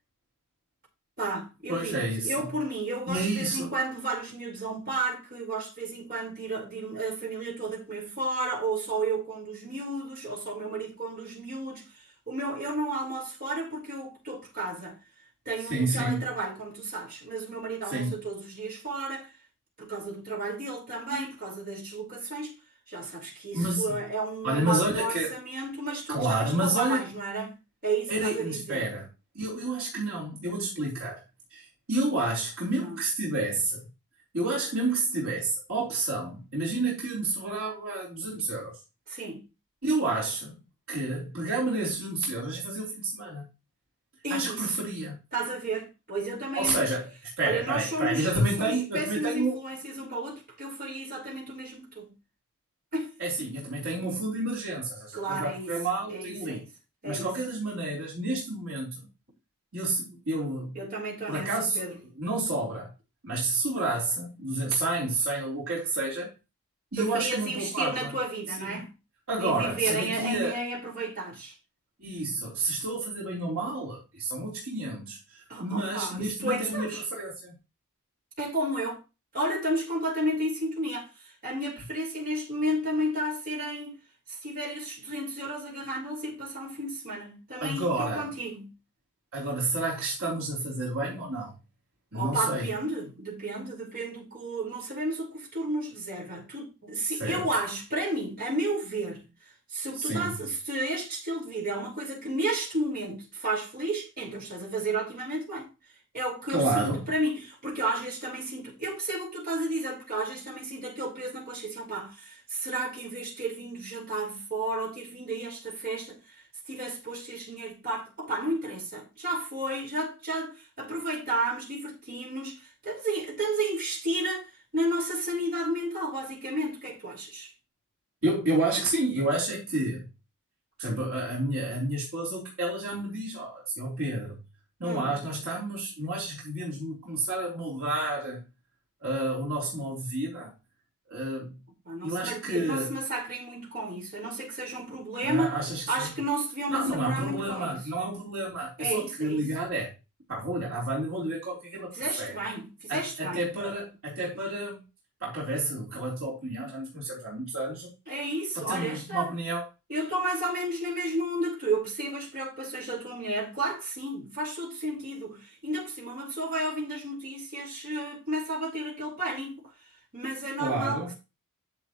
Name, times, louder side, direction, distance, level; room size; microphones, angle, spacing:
voice 1, 1.2-11.9 12.3-15.0 15.5-19.3 19.8-22.5 22.9-27.5 27.8-28.8 32.1-32.2 32.8-33.0 39.1-39.4 44.2-44.8 45.3-46.9 47.4-52.1 52.9-53.1 55.1-55.7 56.1-56.7 57.0-57.3 60.8-62.0 67.0-68.9 69.4-71.6 75.5-77.0 78.4-79.0 79.3-84.0 84.3-88.7 92.1-99.3 99.7-105.7 106.1-127.5 134.8-135.2 141.9-145.6 145.9-147.8 148.8-149.4 152.0-153.4 158.1-159.3 159.9-169.7 170.1-171.0, right 2 dB, 40° right, 5.1 m, -32 dB
voice 2, 1.7-2.4 3.1-3.7 15.7-16.3 17.9-18.2 21.1-21.2 23.5-23.9 24.4-25.3 26.1-27.0 28.1-29.1 29.3-31.2 31.5-33.8 34.3-38.7 39.8-40.6 40.9-43.4 44.3-45.2 46.6-47.1 47.4-49.6 53.2-56.6 57.0-59.1 59.7-60.8 61.3-61.8 62.1-62.9 63.2-66.3 66.9-68.1 68.6-68.8 69.3-70.6 72.0-77.5 87.6-88.3 89.3-91.5 92.1-92.7 97.2-97.5 100.0-100.4 106.5-107.1 128.2-130.1 130.8-134.4 134.8-138.4 139.0-140.5 141.1-141.6 142.0-142.9 145.2-146.1 146.7-149.9 150.3-151.9 152.2-152.4 152.9-154.8 155.2-157.9 158.5-159.7 170.6-171.1, right 2 dB, 65° right, 4.2 m, -30 dB
11.0 x 7.2 x 3.2 m
head